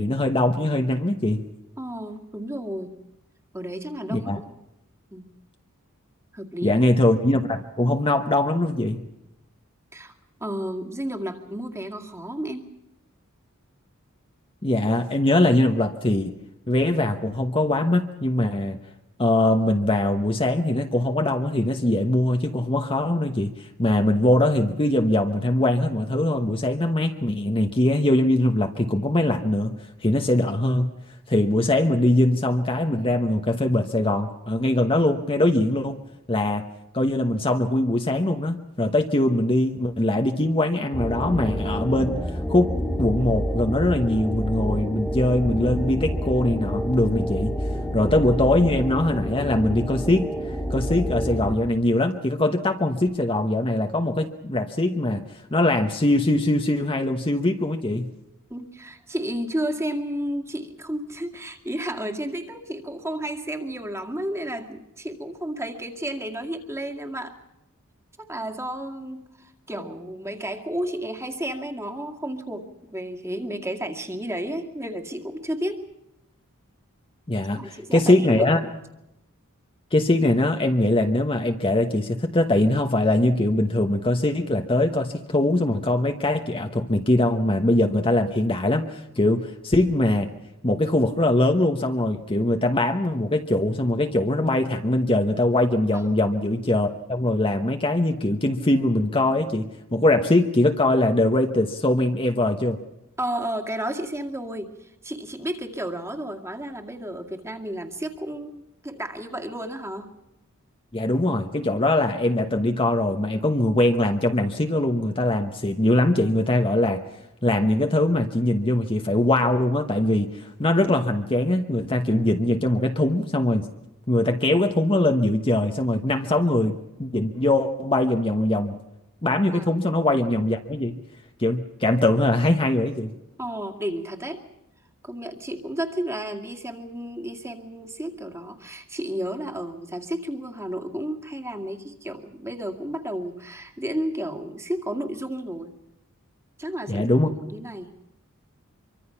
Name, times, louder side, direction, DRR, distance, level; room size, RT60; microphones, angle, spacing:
voice 1, 0.0-1.4 4.1-4.4 6.6-9.0 14.6-16.3 16.7-18.8 19.2-30.9 31.3-36.0 36.3-36.6 36.9-42.7 43.0-47.5 47.9-50.3 50.7-58.1 77.3-78.6 79.9-90.3 90.6-102.8 110.9-117.0 117.4-123.7 124.1-128.8 129.2-131.0 131.4-133.1 146.9-147.3, left 1 dB, 25° left, 5 dB, 1.1 m, -22 dB
voice 2, 1.8-3.0 3.5-4.4 5.1-5.2 6.3-6.7 9.9-10.1 10.4-12.7 58.5-67.4 68.2-75.9 77.6-78.5 95.9-96.1 103.2-110.1 129.5-129.7 133.4-134.4 135.0-145.7 146.6-147.1 147.4-147.9, right 1 dB, 10° right, 4 dB, 2.2 m, -32 dB
sound 1, 40.9-51.6, equal, 5° left, 2.1 m, -28 dB
25.5 x 24.0 x 5.8 m, 0.88 s
head